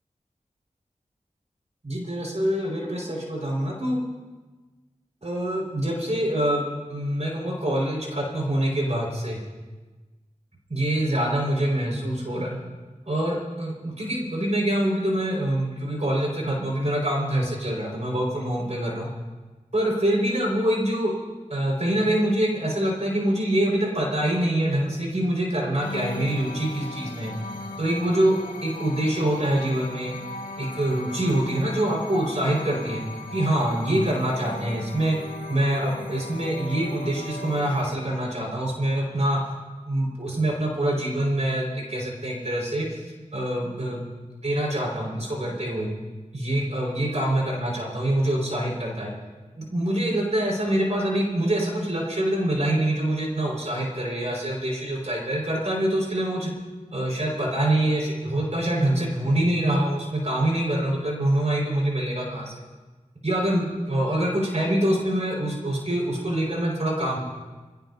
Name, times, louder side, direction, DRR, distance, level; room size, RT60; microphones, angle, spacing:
voice 1, 1.8-4.0 5.2-9.4 10.7-12.6 13.1-19.1 19.7-21.1 21.5-27.3 27.8-28.4 28.6-30.2 30.6-33.0 33.3-35.2 35.5-39.4 39.9-43.0 43.3-44.0 44.4-45.9 46.3-49.1 49.6-56.5 56.9-62.5 63.2-67.2, right 1 dB, 55° right, -2 dB, 5.4 m, -25 dB
sound 1, 25.8-38.0, left 2 dB, 90° left, 1.7 m, -38 dB
26.0 x 17.0 x 2.8 m, 1.3 s
wide cardioid pair, 55°, 14 cm